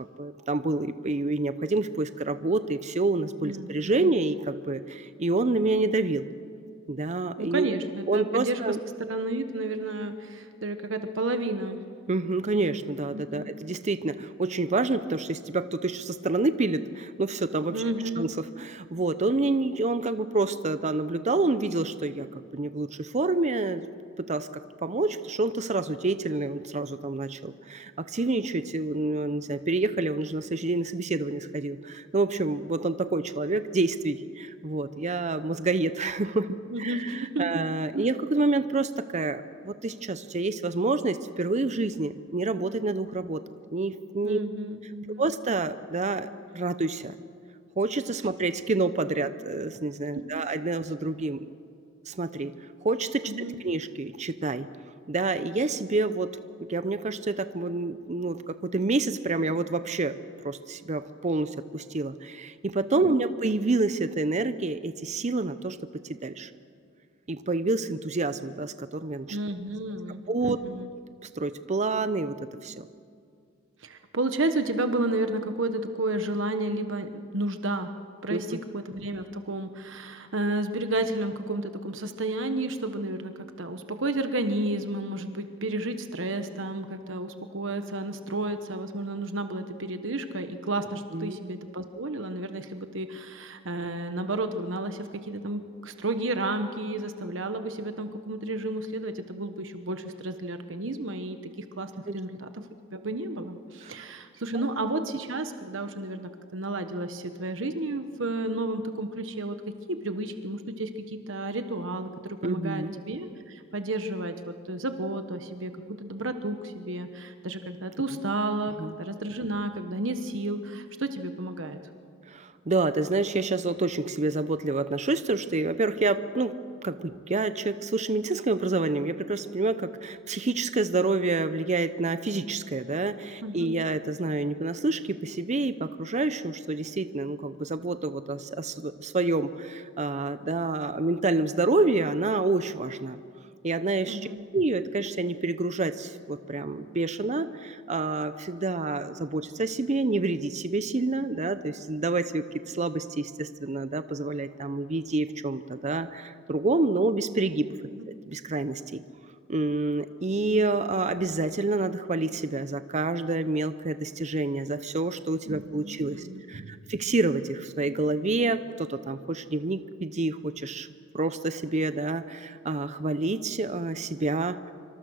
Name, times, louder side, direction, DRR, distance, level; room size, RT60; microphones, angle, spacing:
voice 1, 0.0-6.3 6.9-7.8 8.1-8.8 12.1-17.8 18.1-23.9 24.2-24.5 24.8-36.5 36.8-43.4 43.7-44.4 45.2-47.1 47.8-51.5 52.1-52.5 52.8-53.3 53.6-54.7 55.1-56.4 56.7-60.2 60.4-66.5 67.3-69.4 70.3-70.6 71.4-72.9 78.3-78.6 91.1-91.4 102.1-102.2 103.8-104.1 112.4-112.9 118.8-118.9 122.3-143.2 143.6-144.3 144.5-157.7 158.1-159.0 159.5-170.9 171.1-174.7, right 3 dB, 35° right, 12 dB, 0.7 m, -28 dB
voice 2, 3.4-4.1 7.4-8.8 9.1-11.8 13.1-13.5 17.7-18.3 36.7-37.6 37.9-38.1 44.2-45.3 50.3-50.4 53.2-53.6 63.1-63.3 69.3-70.9 73.8-77.9 78.2-102.6 102.9-109.6 109.9-115.7 116.0-121.8 133.4-133.8 144.1-144.4 165.5-166.8, right 2 dB, 75° right, 8 dB, 1.2 m, -32 dB
25.5 x 25.0 x 6.4 m, 2.3 s
head